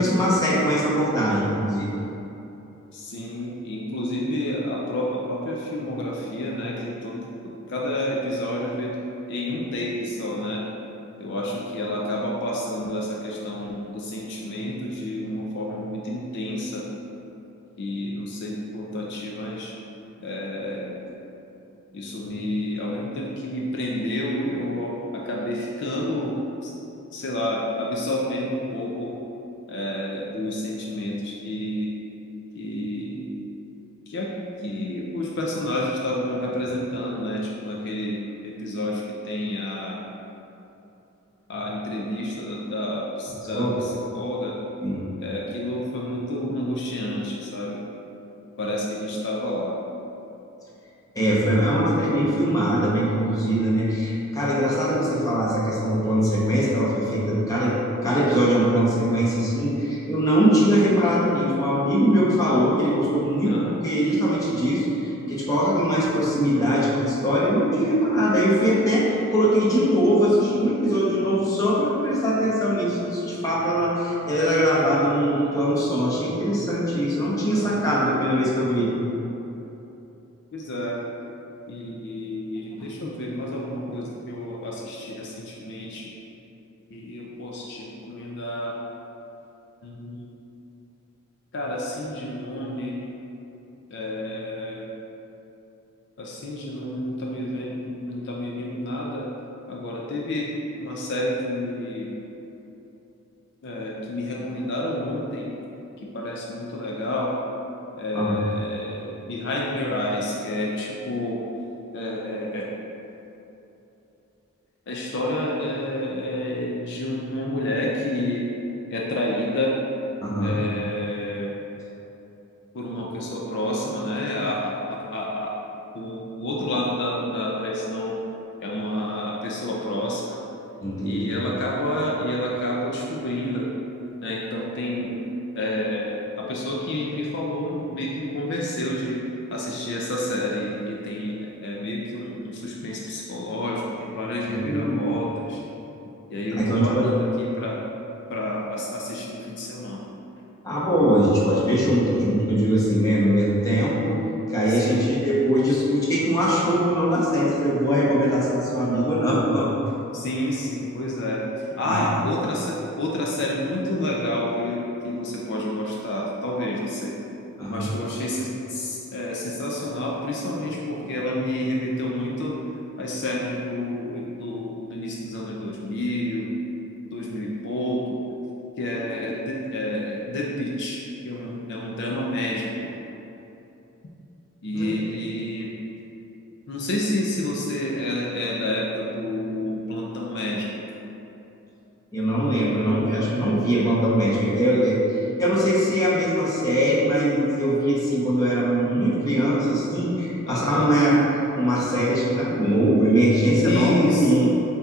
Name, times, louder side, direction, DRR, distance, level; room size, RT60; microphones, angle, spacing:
voice 1, 0.0-1.9 43.5-43.8 44.8-45.1 51.1-57.7 58.0-78.9 108.1-108.4 120.2-120.6 130.8-131.3 144.5-145.2 146.6-147.0 150.6-154.2 154.5-159.7 161.8-162.0 167.6-167.9 179.0-179.2 184.7-184.9 192.1-201.2 201.5-204.5, equal, 15° left, -7 dB, 0.8 m, -22 dB
voice 2, 2.9-7.2 7.7-9.0 9.3-10.6 11.2-16.9 17.8-19.7 20.2-21.1 21.9-26.4 26.6-26.7 27.1-29.1 29.7-31.9 32.5-33.3 34.1-34.3 34.6-38.2 38.4-40.0 41.5-44.6 45.2-47.8 48.6-49.7 63.4-63.8 77.5-77.9 80.5-81.0 81.7-86.1 86.9-88.8 89.8-90.3 91.5-93.0 93.9-94.9 96.2-99.3 99.7-102.1 103.6-105.5 106.0-107.3 108.0-111.4 111.9-112.7 114.9-118.5 118.9-119.8 120.4-121.5 122.7-125.5 125.9-128.1 128.6-130.4 131.0-133.7 134.2-135.2 135.6-139.2 139.5-145.6 146.3-147.8 148.3-150.1 154.7-155.1 160.1-167.1 167.7-172.6 173.0-176.5 177.1-178.2 178.8-182.9 184.6-185.7 186.7-190.7 200.5-200.9 203.6-204.3, left 1 dB, 55° left, -3 dB, 0.4 m, -29 dB
7.2 x 2.8 x 2.3 m, 2.9 s
head